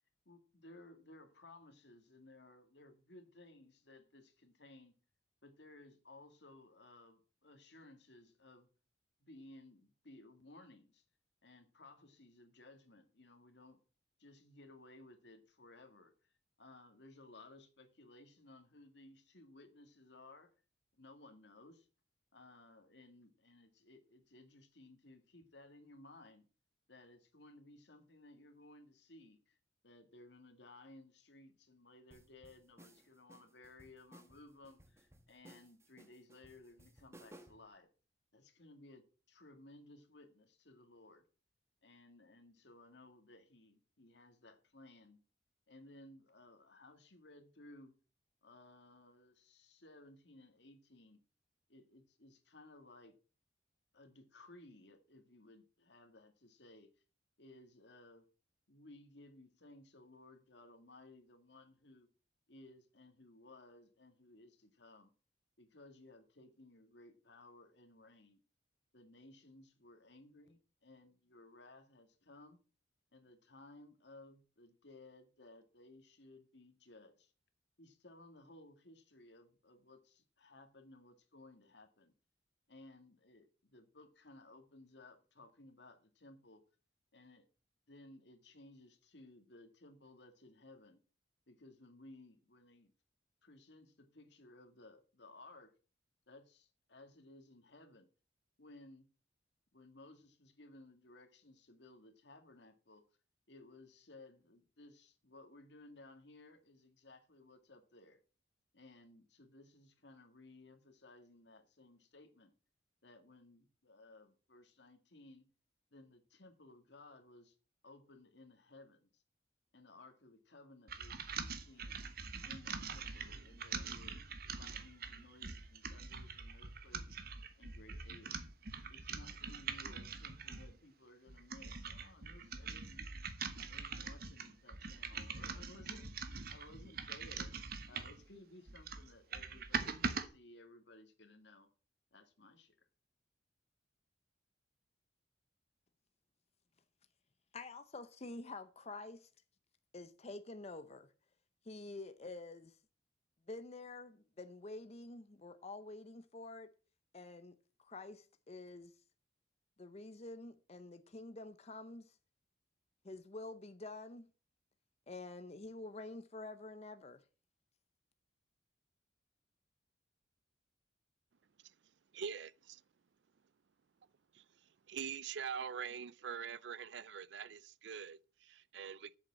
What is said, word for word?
there there are promises and there are there are good things that this contain, but there is also uh, assurances of being be warnings and prophecies of judgment. You know, we don't just get away with it forever. Uh, there's a lot of speculation on who these two witnesses are. No one knows, uh, and and it's it, it's interesting to keep that in your mind, that it's going to be something that you're going to see, that they're going to die in the streets and lay there dead. Nobody's going to want to bury them or move them, and three days later they're going to come back to life. That's going to be a tremendous witness to the Lord, and and so I know that he he has that plan. And then uh, how she read through uh, seventeen and eighteen, it, it's it's kind of like a decree, if you would have that to say, is uh, we give you thanks, O Lord God Almighty, the one who is and who was and who is to come, because you have taken your great power and reign. The nations were angry, and your wrath has come, and the time of the dead that they should be judged. He's telling the whole history of, of what's happened and what's going to happen. And it, the book kind of opens up talking about the temple, and it, then it changes to the temple that's in heaven. Because when we when he presents the picture of the, the ark, that's as it is in heaven. When When Moses was given the directions to build the tabernacle, it was said, this, what we're doing down here is exactly what's up there. And so this is kind of re-emphasizing that same statement, that when uh, verse nineteen, then the temple of God was opened in the heavens, and the Ark of the Covenant was seen in the temple, and there were lightnings and noises and thunders and earthquakes and great hail. It's not going to be something that people are going to miss. Oh, no, I didn't, I wasn't watching that channel. Or I wasn't, I wasn't there. Uh, it's going to be something that everybody's going to see, everybody's going to know. That's my share. I also see how Christ is taken over. He is been there, been waiting. We're all waiting for it. And Christ is the reason, and the kingdom comes, his will be done, and he will reign forever and ever. Yes. He shall reign forever and ever. That is good. And we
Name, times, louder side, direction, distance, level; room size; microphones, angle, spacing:
voice 1, 0.3-4.9 5.4-8.7 9.2-11.0 11.4-13.8 14.2-16.1 16.6-20.5 20.9-21.9 22.3-26.5 26.9-29.6 29.8-37.9 38.3-41.2 41.8-45.2 45.7-47.9 48.4-51.2 51.7-53.2 53.9-56.9 57.4-58.3 58.7-62.1 62.5-65.1 65.6-68.4 68.9-72.6 73.1-77.3 77.8-82.1 82.7-86.6 87.1-87.5 87.9-91.0 91.5-92.9 93.4-95.7 96.3-98.1 98.6-99.1 99.7-103.0 103.5-108.2 108.7-112.5 113.0-115.5 115.9-117.6 117.8-119.2 119.7-122.0 122.4-124.2 124.6-127.2 127.6-128.4 128.9-133.0 133.5-137.6 137.9-141.7 142.1-142.7, left 2 dB, 70° left, 2.0 m, -59 dB
sound 1, 32.1-37.7, right 1 dB, 15° right, 1.2 m, -61 dB
sound 2, 120.9-130.7 131.3-138.2 138.7-140.3, right 5 dB, 55° right, 1.2 m, -44 dB
voice 2, 147.5-149.3 149.9-151.1 151.6-152.8 153.5-156.7 157.1-158.9 159.8-162.2 163.0-164.3 165.1-167.2, left 2 dB, 35° left, 0.7 m, -48 dB
voice 3, 172.1-172.8 174.9-179.2, right 7 dB, 75° right, 0.4 m, -44 dB
8.1 x 7.2 x 7.4 m
head